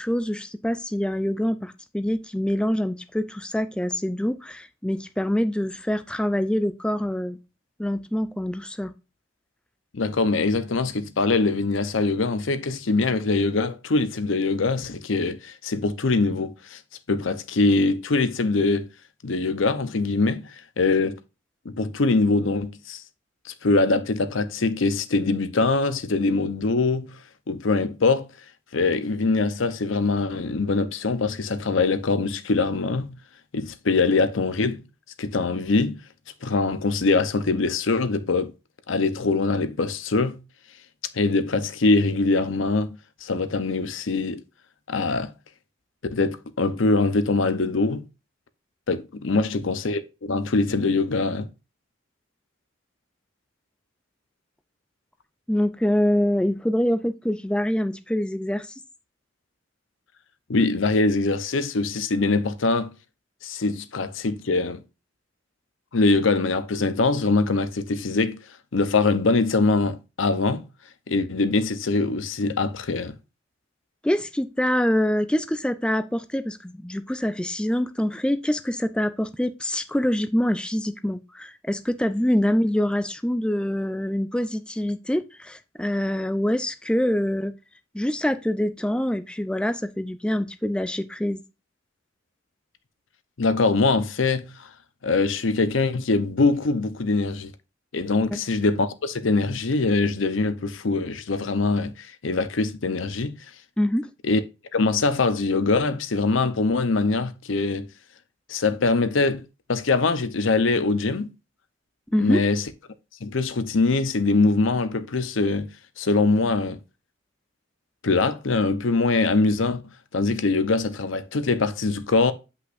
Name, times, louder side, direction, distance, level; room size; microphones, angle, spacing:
voice 1, 0.0-7.4 7.8-8.9 49.3-49.5 55.5-58.7 74.0-87.5 87.9-91.4 103.8-104.1 112.1-112.4, equal, 5° left, 0.4 m, -25 dB
voice 2, 9.9-16.8 17.1-18.9 19.2-21.2 21.6-23.0 23.5-27.1 27.5-28.3 28.7-33.1 33.5-34.8 35.2-36.0 36.4-38.5 38.9-40.4 41.1-42.9 43.2-44.4 44.9-45.3 46.1-48.0 48.9-50.0 50.3-51.5 60.5-62.9 63.4-64.8 65.9-68.4 68.7-70.6 71.1-73.2 93.4-94.7 95.0-97.5 97.9-103.3 104.3-104.4 104.7-107.9 108.5-111.3 112.2-112.6 113.2-115.7 116.0-116.8 118.0-119.8 120.1-122.3, left 3 dB, 80° left, 0.8 m, -23 dB
8.1 x 5.5 x 2.5 m
head